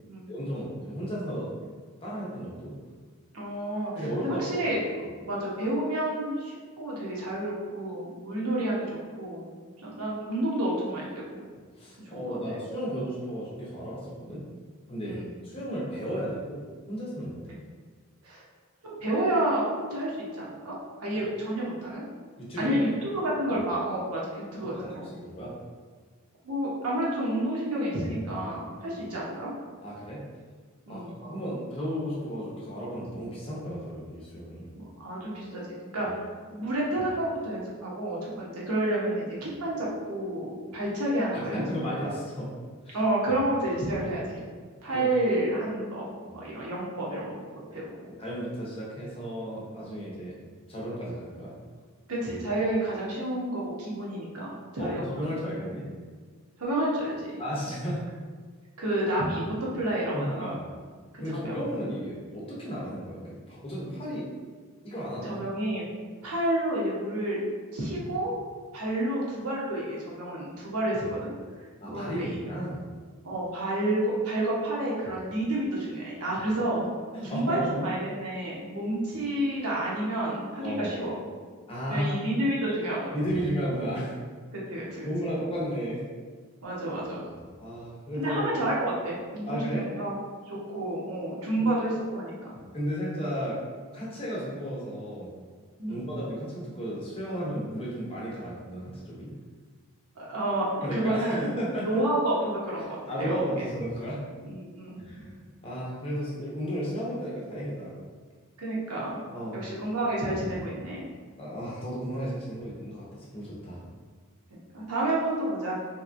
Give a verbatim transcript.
엄청 좀 혼자서 따라했던 적도 꽤 근데 많더라고요. 확실히 맞아. 배우면 쉽고 되게 자유롭고 물놀이하기 좋고 저 난 운동도 엄청 많이 되고 좋은 것 어 나 같아. 수영 배우고 싶어 가지고 계속 알아봤었거든. 근데 음. 수영을 배워야 되고 혼자서는 못 해. 좀 배워야 할 수 있지 않을까? 아예 전혀 못하면? 아니면 유튜브로 유튜브 같은 걸 봐 어 맞아. 유튜브 같은 찾아서 할 거. 수 있는 거야? 뭐 아무래도 좀 운동신경이 있으니까 할 수 있지 않을까? 아 그래? 아 음. 한번 배우고 싶어 가지고 계속 알아봤는데 너무 비싼 거야 가격이 수영이. 뭐 아주 비싸지. 그러니까 물에 뜨는 것부터 연습하고 첫 번째 그러려면 이제 깃발 잡고 발차기 하는 거 아 그거 많이 연습하고 봤어. 어 그런 것부터 이제 시작을 해야지. 팔 하는 법 뭐 이런 영법 이런 것부터 배우고. 자연부터 시작해서 나중에 이제 접영까지 가는 거야? 그치. 자연이 가장 쉬운 거고 기본이니까 어 나 자연. 접영할 줄 알겠네. 접영할 줄 알지. 아 진짜? 그 나비 버터플라이라고 하잖아. 그러니까. 그 근데 접영. 접영은 이게 어떻게 나가는 거야? 그 어쨌든 팔이 이걸 안 하잖아. 접영이 팔로 이제 물을 치고 발로 두 발로 이게 접영은 두 발을 쓰거든. 아 그거는 이제 이 발이구나. 어 발고 발과 팔의 그런 리듬이 또 중요해. 아 그래서 줌바에서 좀 많이 듣네. 몸치가 아니면 하기가 어. 쉬워. 아. 왜냐면 이 리듬이 더 중요하거든. 리듬이 중요하구나. 그치, 그치, 그치. 몸이랑 똑같네. 맞아, 맞아. 아 근데 그래도 하면 잘할 것 같아. 아 그래? 운동신경도 좋고 어 줌바도 했었고 하니까. 근데 살짝 하체가 두꺼워서 음. 줌바다 보니까 하체가 두꺼워서 수영하면 물에 좀 많이 가라앉거든 하체 쪽이. 어 그러니까. 그거는 노하우가 없어서 그런 것 같아 아 내가 노하우가 보기엔. 없어서 그런 거야? 음음. 아 그래도 스 운동 열심히 하고 있다니까 다행이다. 그니까. 어. 역시 건강하게 잘 지내고 있네. 아 아 너도 건강하게 잘 지내고 있는 것 같아서 너무 좋다. 그니까. 다음에 한 번 또 보자.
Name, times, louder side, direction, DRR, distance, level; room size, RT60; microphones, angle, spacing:
voice 1, 0.3-1.5 2.0-2.7 3.9-4.5 11.8-14.4 14.9-16.6 16.9-17.6 22.4-22.8 23.5-23.6 24.7-24.8 25.1-25.5 28.9-29.0 29.8-30.2 30.9-34.7 36.0-36.1 41.3-42.6 42.8-43.0 44.9-45.1 46.3-46.4 48.2-50.3 50.7-51.5 54.8-55.9 57.4-58.0 60.1-60.6 61.2-64.3 64.8-65.4 71.8-72.8 77.1-77.7 80.6-80.9 81.7-82.1 83.1-84.1 85.0-86.0 87.6-88.5 89.5-89.9 91.6-91.7 92.7-93.6 93.9-95.3 95.9-99.3 100.8-102.0 103.1-104.2 105.0-105.4 105.6-107.9 109.3-109.6 111.4-113.8, equal, 25° left, -5 dB, 0.7 m, -34 dB
voice 2, 3.3-4.8 5.2-9.4 9.8-11.4 12.0-12.6 15.0-15.3 18.2-18.4 18.8-22.0 22.6-25.1 26.4-29.5 30.9-31.1 34.8-35.6 35.9-41.6 42.0-42.1 42.9-44.4 44.8-46.0 46.3-47.3 47.7-48.1 52.1-55.1 55.4-55.5 56.6-57.4 58.8-60.6 61.1-61.6 65.2-65.9 66.2-67.4 67.7-68.3 68.7-71.3 71.6-71.7 71.9-72.4 73.2-76.8 77.2-81.2 81.9-83.1 84.5-85.1 86.6-87.2 88.2-90.1 90.4-92.5 95.8-96.0 100.2-101.5 101.8-103.6 104.4-105.0 108.6-109.2 109.5-111.0 114.5-115.8, right 1 dB, 85° right, -5 dB, 0.9 m, -30 dB
3.4 x 2.9 x 2.6 m, 1.5 s
head